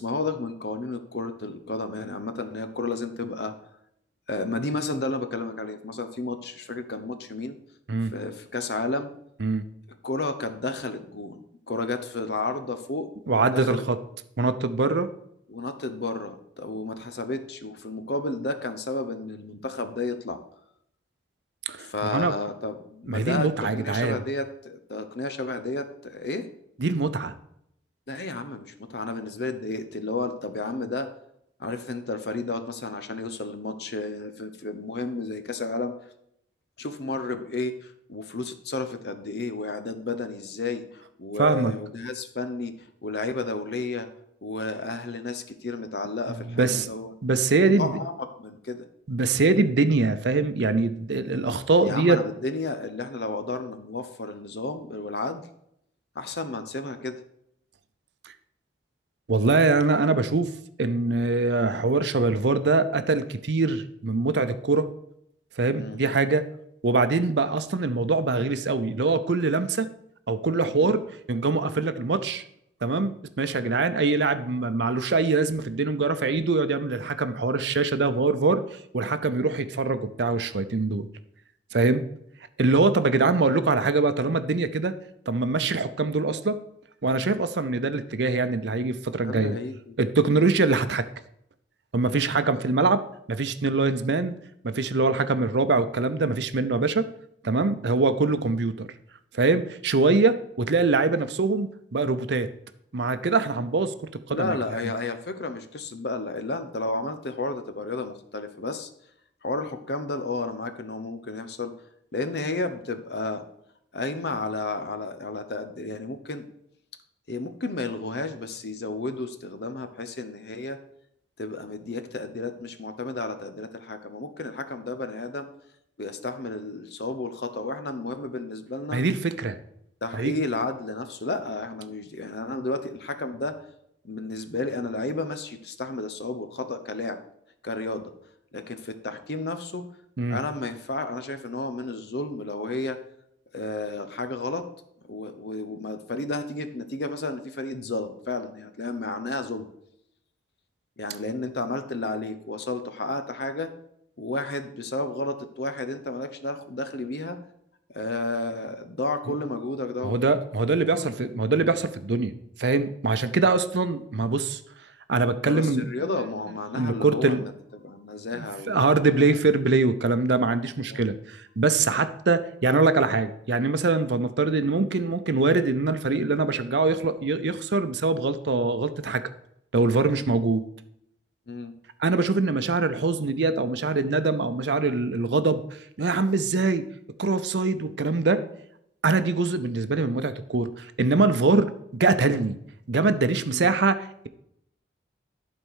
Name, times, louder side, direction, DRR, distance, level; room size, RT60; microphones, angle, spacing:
voice 1, 0.0-3.5 4.3-7.6 8.1-9.1 10.0-13.8 15.5-20.4 21.8-26.4 28.1-31.1 31.6-36.0 36.8-44.1 44.4-47.1 47.6-48.8 51.8-55.4 56.1-57.2 65.7-66.0 70.8-71.0 89.2-90.0 90.3-90.4 92.0-92.3 104.3-108.9 109.4-111.7 112.1-113.4 113.9-116.5 117.3-120.8 121.4-125.5 126.0-129.0 130.0-133.6 134.0-137.2 137.6-138.1 138.5-139.8 140.3-143.0 143.5-144.7 145.0-149.7 151.0-153.7 154.2-157.4 157.9-160.2 160.9-161.1 165.5-168.8 169.2-169.3 170.9-171.0 181.5-181.7 193.5-193.7, left 3 dB, 65° left, 10 dB, 0.9 m, -32 dB
voice 2, 13.3-14.0 14.4-15.1 21.7-22.3 23.1-24.2 26.8-27.3 41.4-41.7 46.6-46.9 47.2-48.0 49.1-52.2 59.3-60.5 60.8-64.9 65.6-66.4 66.8-69.9 70.3-71.0 71.3-72.4 72.8-78.6 78.9-81.1 81.7-82.0 82.6-84.9 85.3-86.6 87.0-89.6 90.0-91.0 91.9-93.0 93.3-94.3 94.6-97.1 97.4-98.9 99.3-102.5 102.9-104.5 128.9-129.6 130.1-130.3 140.2-140.4 159.3-159.4 160.0-162.3 162.6-164.6 165.1-165.9 166.7-167.4 168.3-179.2 179.7-180.6 182.0-185.6 186.0-186.8 187.2-188.4 189.0-192.6 192.9-194.3, right 3 dB, 75° right, 12 dB, 0.6 m, -23 dB
11.0 x 4.4 x 6.3 m, 0.73 s
head